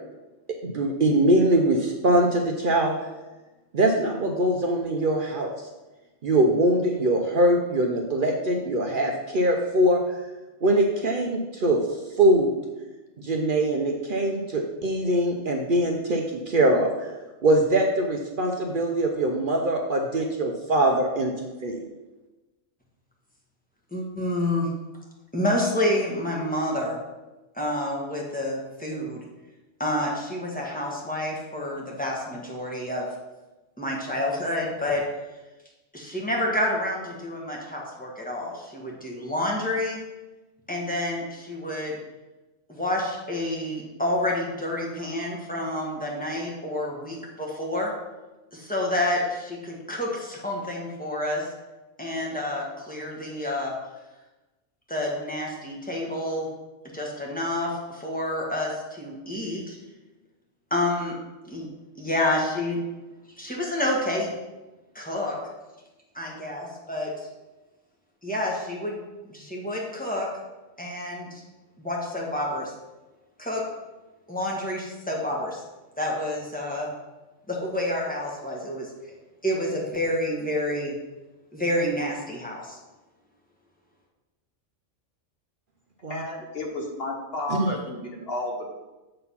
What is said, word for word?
immediately respond to the child. That's not what goes on in your house. You're wounded, you're hurt, you're neglected, you're half cared for. When it came to food, Janae, and it came to eating and being taken care of, was that the responsibility of your mother, or did your father intervene? Mm-mm. Mostly my mother uh, with the food. Uh, she was a housewife for the vast majority of my childhood, but she never got around to doing much housework at all. She would do laundry, and then she would wash a already dirty pan from the night or week before so that she could cook something for us and uh, clear the uh, the nasty table just enough for us to eat. Um, yeah, she she was an okay cook, I guess, but yeah, she would she would cook and watch soap operas, cook, laundry, soap operas. That was uh, the way our house was. It was it was a very, very, very nasty house. Well, it was my father who did all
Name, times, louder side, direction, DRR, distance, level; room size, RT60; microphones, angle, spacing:
voice 1, 0.6-2.9 3.7-5.5 6.2-10.0 10.6-11.8 12.2-12.5 13.2-17.1 17.4-21.8 86.0-86.2 87.6-87.7, right 1 dB, 50° right, 2 dB, 0.8 m, -22 dB
voice 2, 23.9-24.7 25.3-27.0 27.5-29.2 29.8-33.1 33.8-35.0 35.9-40.0 40.7-42.0 42.7-47.9 48.5-51.5 52.0-53.7 54.9-56.5 56.9-59.8 60.7-61.1 61.4-61.7 62.0-62.8 63.3-64.3 64.9-65.4 66.1-67.1 68.2-69.0 69.2-70.3 70.8-71.4 71.8-72.7 73.4-73.6 74.3-75.6 76.0-76.9 77.5-78.9 79.4-80.9 81.5-82.8, left 1 dB, 5° left, -3 dB, 1.4 m, -28 dB
voice 3, 86.1-88.7, left 1 dB, 55° left, 1 dB, 1.1 m, -32 dB
7.7 x 3.9 x 5.6 m, 1.1 s
omnidirectional pair, 1.3 m